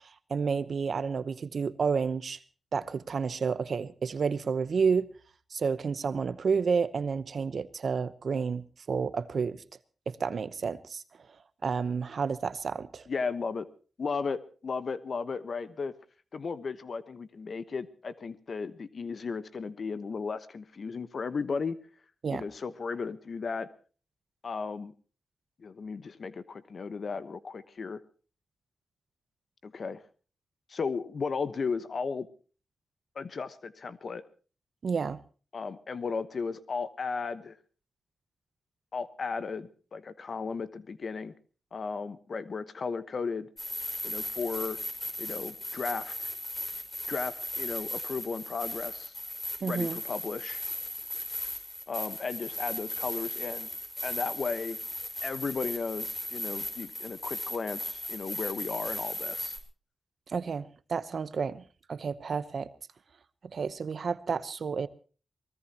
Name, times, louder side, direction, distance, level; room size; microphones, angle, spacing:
voice 1, 0.0-2.4 2.7-5.1 5.5-9.6 10.1-11.0 11.6-13.1 22.2-22.4 34.8-35.2 49.6-50.0 60.3-61.6 61.9-62.7 63.5-64.9, right 5 dB, 60° right, 0.8 m, -30 dB
voice 2, 13.1-13.7 14.0-15.9 16.3-21.8 22.3-23.7 24.4-24.9 25.6-28.0 29.6-30.0 30.7-32.3 33.1-34.2 35.5-37.6 38.9-41.3 41.7-43.5 44.0-44.8 45.2-46.3 47.1-49.1 49.6-50.6 51.9-53.7 54.0-54.8 55.2-59.6, left 5 dB, 55° left, 1.1 m, -35 dB
sound 1, 43.6-59.6, left 1 dB, 25° left, 5.4 m, -37 dB
24.0 x 19.5 x 2.9 m
cardioid pair, 75°, 0 cm